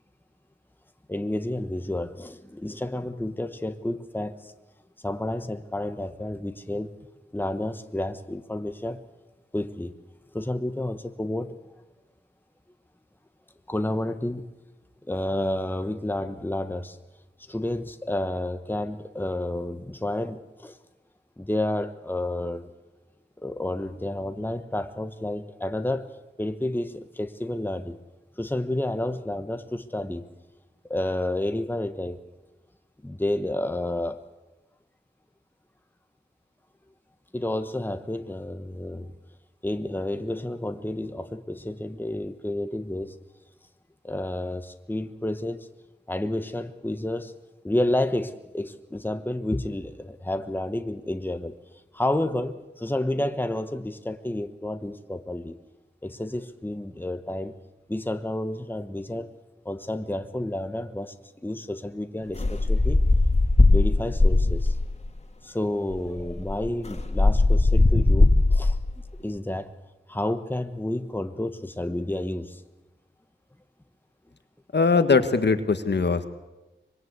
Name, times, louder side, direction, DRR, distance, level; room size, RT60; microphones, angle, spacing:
voice 1, 1.1-4.5 5.0-6.9 7.3-9.0 9.5-9.9 10.3-11.5 13.7-14.5 15.1-17.0 17.5-20.8 21.4-22.6 23.4-26.1 26.4-28.0 28.4-30.3 30.9-32.2 33.0-34.2 37.3-39.1 39.6-43.1 44.0-45.6 46.1-47.3 47.6-51.5 51.9-55.6 56.0-57.5 57.9-59.3 59.6-61.1 61.4-63.0 63.7-64.8 65.4-68.8 69.2-69.7 70.1-72.6, left 1 dB, 10° left, 8 dB, 1.2 m, -30 dB
sound 1, 62.4-64.9 65.9-66.0 66.3-68.9, left 2 dB, 35° left, 2.1 m, -19 dB
voice 2, 74.7-76.2, left 4 dB, 65° left, 9 dB, 1.7 m, -21 dB
25.0 x 22.5 x 8.1 m, 1.1 s
wide cardioid pair, 75°, 19 cm